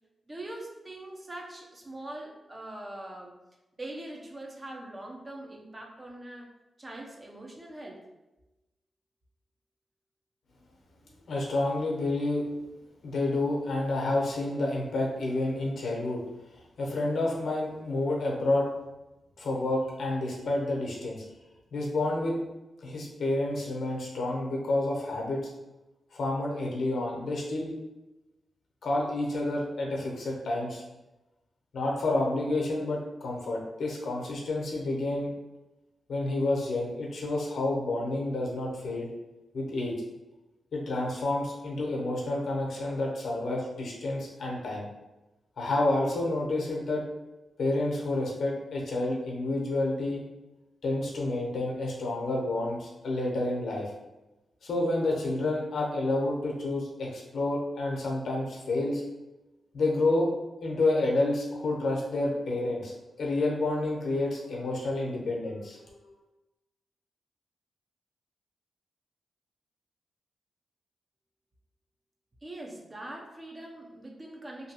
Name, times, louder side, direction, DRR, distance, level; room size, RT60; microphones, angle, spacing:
voice 1, 0.3-3.3 3.8-6.5 6.8-8.0 72.4-74.7, right 1 dB, 35° right, 0 dB, 0.6 m, -42 dB
voice 2, 11.1-12.5 13.0-16.2 16.8-18.7 19.4-21.2 21.7-22.4 22.8-25.5 26.1-27.8 28.8-30.8 31.7-35.3 36.1-39.1 39.5-39.9 40.7-44.9 45.6-47.0 47.6-50.2 50.8-53.9 54.6-59.0 59.7-60.3 60.6-66.0, left 2 dB, 75° left, -2 dB, 0.7 m, -29 dB
2.7 x 2.6 x 2.8 m, 1.0 s
supercardioid pair, 45°, 0 cm